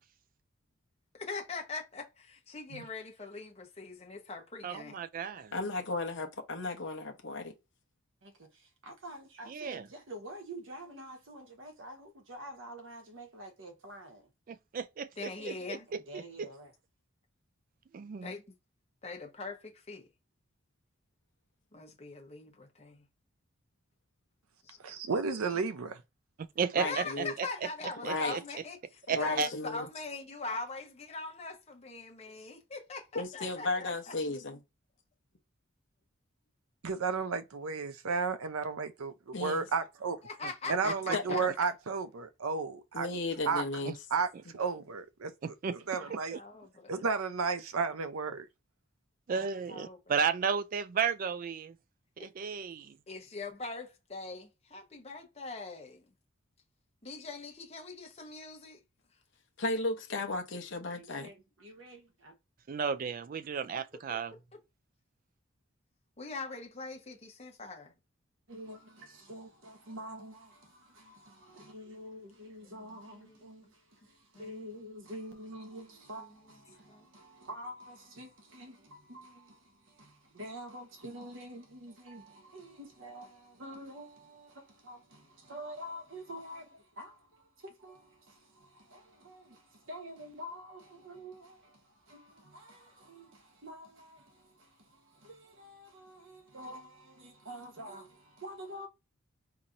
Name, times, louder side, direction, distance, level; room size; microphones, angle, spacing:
voice 1, 1.1-5.0 15.2-15.9 18.2-18.6 19.0-20.0 21.7-23.0 24.6-25.1 26.8-33.9 40.2-41.4 44.1-44.3 46.0-47.0 49.3-50.0 52.2-52.3 53.1-56.1 57.0-58.8 66.2-67.9 72.6-73.4 73.6-73.7 74.3-74.6 76.9-77.1, left 3 dB, 30° left, 1.0 m, -42 dB
voice 2, 4.6-5.5 9.5-9.8 14.5-16.0 16.4-16.5 17.9-18.3 26.6-27.5 28.0-28.4 29.1-29.5 43.8-43.9 45.4-45.8 46.1-46.4 49.3-51.7 52.2-53.0 62.7-64.3, right 6 dB, 40° right, 0.3 m, -33 dB
voice 3, 5.5-7.5 26.7-27.3 28.0-28.3 29.1-29.9 33.1-34.6 39.3-39.7 41.1-41.5 42.9-43.9 59.6-61.3, left 2 dB, 60° left, 0.8 m, -34 dB
voice 4, 8.2-14.3 15.4-16.7 60.9-62.3 68.5-98.9, equal, 65° right, 1.1 m, -48 dB
voice 5, 24.8-26.0 36.8-40.2 40.7-43.1 43.4-43.6 44.1-46.4 46.9-48.5, right 5 dB, 85° right, 0.6 m, -33 dB
4.2 x 2.8 x 2.5 m
head